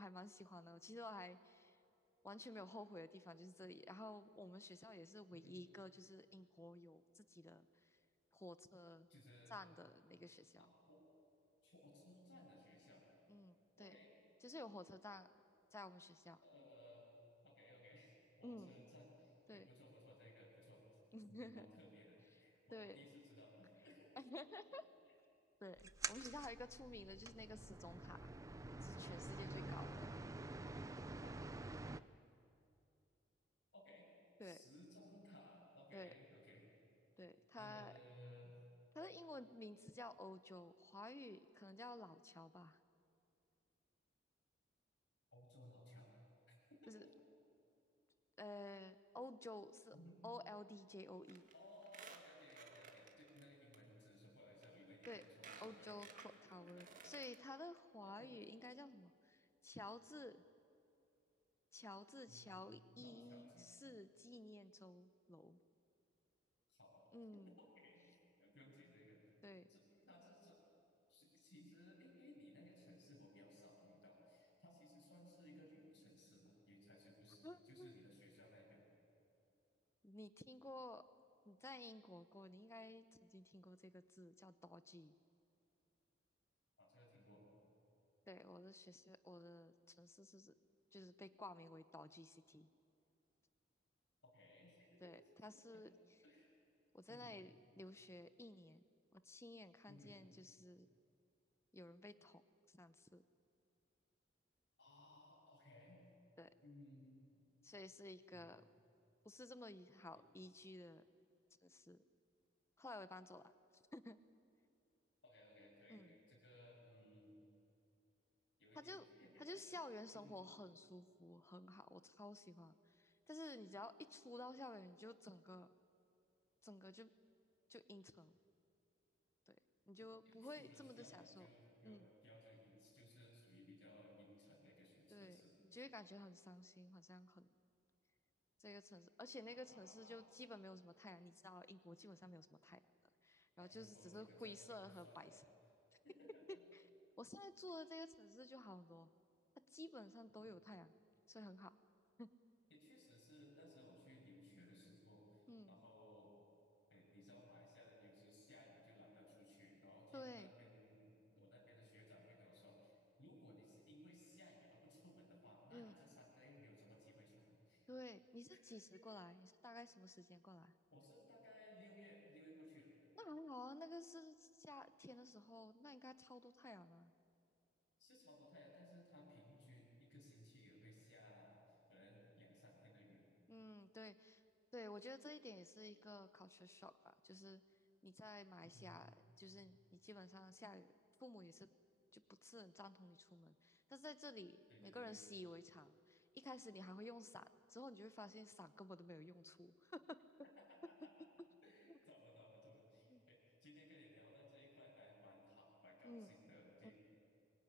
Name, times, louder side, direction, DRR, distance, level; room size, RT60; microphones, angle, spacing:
voice 1, 0.0-1.8 2.2-8.0 8.3-9.1 9.5-10.6 13.3-14.0 14.4-15.3 15.7-16.4 18.4-18.7 19.5-19.7 21.1-21.7 22.7-23.0 24.2-24.8 25.6-28.3 28.8-30.1 34.4-34.6 35.9-36.1 37.2-37.9 38.9-42.8 46.9-47.1 48.4-50.0 50.2-51.5 55.1-55.2 55.6-60.4 61.7-65.6 67.1-67.6 69.4-69.7 77.4-78.0 80.0-81.0 81.5-85.1 88.3-90.5 90.9-92.7 95.0-95.9 96.9-98.8 99.1-100.9 101.7-102.4 102.7-103.2 106.4-106.5 107.6-108.6 109.2-111.0 111.6-112.0 112.8-114.2 115.9-116.1 118.7-119.0 119.4-125.7 126.6-127.1 127.7-128.4 129.5-129.6 129.9-131.5 131.8-132.1 135.1-137.5 138.6-142.8 143.2-145.3 146.5-146.9 147.2-149.1 149.7-150.9 151.3-151.7 152.2-152.3 155.5-155.8 160.1-160.5 165.7-166.0 167.9-170.7 173.2-177.1 183.5-184.4 184.7-187.6 188.0-189.1 189.4-190.9 191.2-191.7 192.1-200.2 201.9-202.0 203.1-203.2 206.0-206.3 206.8-206.9, left 1 dB, 15° left, 13 dB, 0.8 m, -55 dB
voice 2, 9.1-9.6 10.6-11.0 11.6-13.1 13.8-14.1 16.4-17.1 17.4-20.9 21.3-24.2 31.2-31.4 33.7-36.6 37.6-38.6 45.3-46.1 46.5-47.1 49.9-50.2 51.5-56.1 56.3-56.9 58.0-58.3 62.3-62.6 63.0-63.7 66.7-67.0 67.3-69.2 69.7-70.6 71.1-78.8 86.8-87.5 94.2-95.1 95.7-95.9 96.2-96.5 97.1-97.4 99.9-100.2 104.8-106.1 106.6-107.4 108.3-108.5 110.1-110.2 115.2-117.3 118.6-119.8 120.1-120.5 130.2-135.5 139.5-140.2 143.6-145.4 146.0-146.7 152.7-156.4 156.9-162.9 163.2-167.9 170.9-172.9 178.0-183.3 188.6-189.0 194.7-195.2 200.4-206.9, left 1 dB, 80° left, -5 dB, 6.4 m, -63 dB
sound 1, 25.8-32.0, right 2 dB, 20° right, 0.6 m, -49 dB
Squeak, 51.3-51.5 51.8-53.4 53.7-53.8 54.6-54.7 55.0-57.4 57.8-57.9 58.1-58.2, right 5 dB, 45° right, 2.2 m, -58 dB
23.5 x 22.5 x 9.8 m, 2.6 s
head